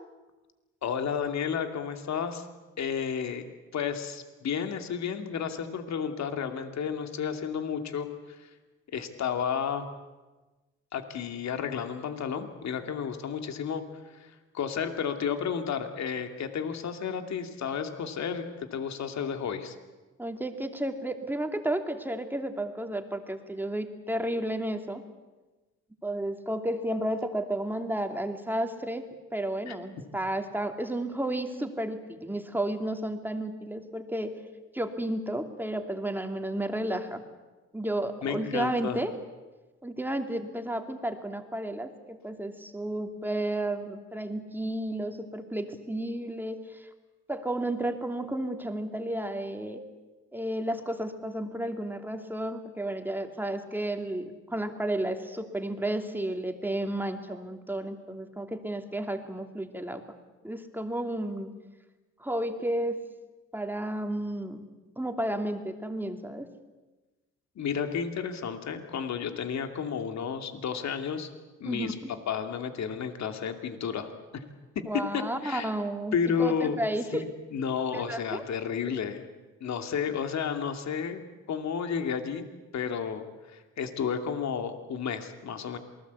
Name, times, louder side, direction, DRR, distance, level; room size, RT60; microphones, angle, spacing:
voice 1, 0.8-2.5 2.8-3.4 3.7-8.5 8.9-9.9 10.9-13.8 14.1-19.7 29.7-29.8 38.2-39.0 67.6-71.3 71.6-74.4 74.8-74.9 75.1-75.7 76.1-76.8 77.1-77.3 77.5-79.2 79.6-81.2 81.5-82.4 82.7-85.8, left 7 dB, 65° left, 6 dB, 2.6 m, -32 dB
voice 2, 20.2-25.0 26.0-29.1 29.3-34.4 34.7-37.2 37.7-39.1 39.8-46.9 47.3-49.8 50.3-60.0 60.4-61.5 62.2-63.0 63.5-64.6 65.0-66.5 71.6-72.1 74.8-77.3 77.9-78.4, right 1 dB, 5° right, 5 dB, 2.8 m, -32 dB
27.5 x 20.0 x 8.4 m, 1.2 s
cardioid pair, 90°, 30 cm